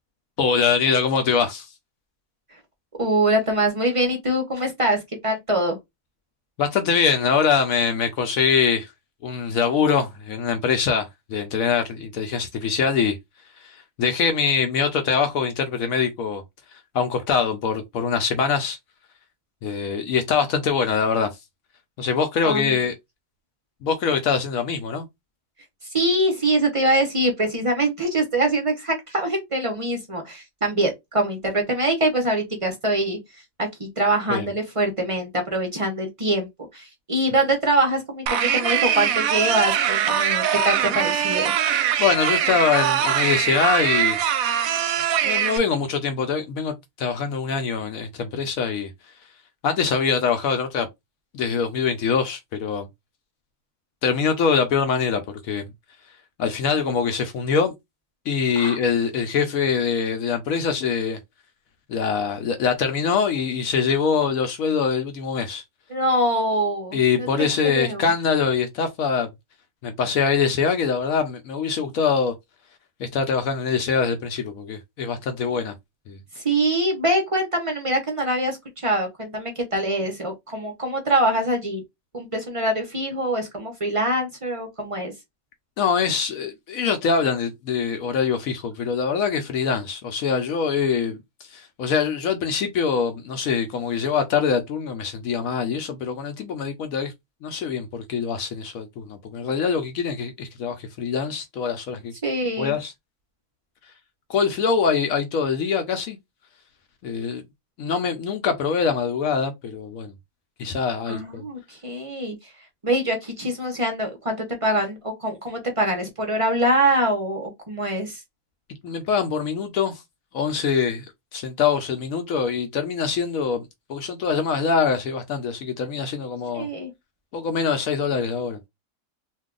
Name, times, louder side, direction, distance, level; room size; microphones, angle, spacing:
voice 1, 0.4-1.7 6.6-8.9 9.2-13.2 13.6-16.4 16.9-18.8 19.6-21.3 22.0-22.9 23.8-25.1 34.3-34.5 42.0-44.2 45.2-46.7 47.0-48.9 49.6-50.9 51.3-52.9 54.0-55.7 56.4-57.7 58.3-61.2 61.9-65.6 66.9-69.3 69.8-72.3 73.0-75.7 76.1-76.2 85.8-91.2 91.5-97.1 97.4-102.1 102.6-102.9 104.3-106.2 107.0-107.4 107.8-110.1 110.6-111.5 118.8-120.0 120.3-121.0 121.3-126.7 127.3-128.6, left 6 dB, 70° left, 0.9 m, -23 dB
voice 2, 3.0-5.8 22.4-22.8 25.9-33.2 33.6-41.5 58.6-58.8 65.9-67.4 67.7-68.0 76.4-81.8 82.1-85.1 102.2-102.7 111.1-112.4 112.8-118.2 126.5-126.9, right 1 dB, 40° right, 0.4 m, -24 dB
sound 1, 38.3-45.6, right 9 dB, 70° right, 0.9 m, -22 dB
2.6 x 2.2 x 3.7 m
omnidirectional pair, 1.6 m